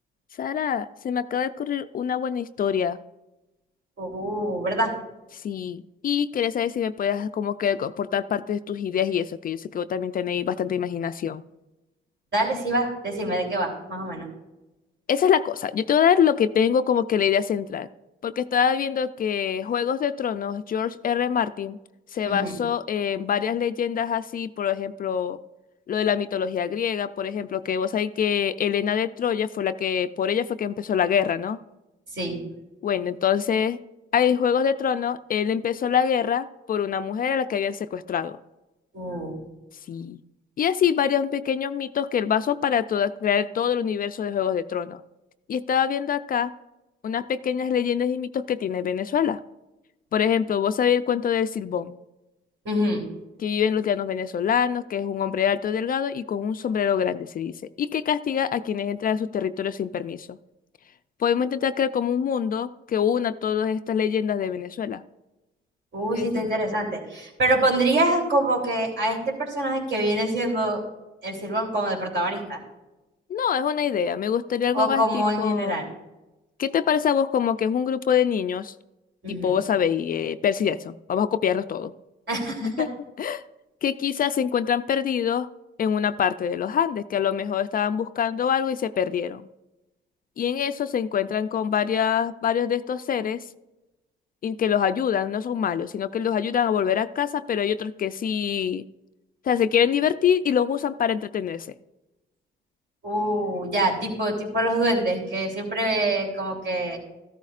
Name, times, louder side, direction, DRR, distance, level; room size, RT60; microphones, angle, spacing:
voice 1, 0.4-3.0 5.4-11.4 15.1-17.9 18.2-21.8 22.1-25.4 25.9-31.6 32.8-33.8 34.1-38.4 39.9-40.2 40.6-45.0 45.5-46.5 47.0-49.4 50.1-52.0 53.4-60.4 61.2-65.0 66.1-66.5 73.3-75.8 76.6-78.7 79.3-81.9 82.6-82.9 83.2-83.4 83.8-85.5 85.8-89.4 90.4-93.4 94.4-98.8 99.4-101.7, left 8 dB, 45° left, 12 dB, 0.4 m, -25 dB
voice 2, 4.0-4.9 12.3-14.3 22.2-22.5 32.1-32.4 38.9-39.4 52.6-53.0 65.9-70.8 71.2-72.6 74.7-75.9 79.2-79.5 82.3-82.9 103.0-107.0, right 1 dB, 60° right, -1 dB, 3.4 m, -25 dB
14.0 x 12.5 x 2.5 m, 1.0 s
cardioid pair, 90°, 20 cm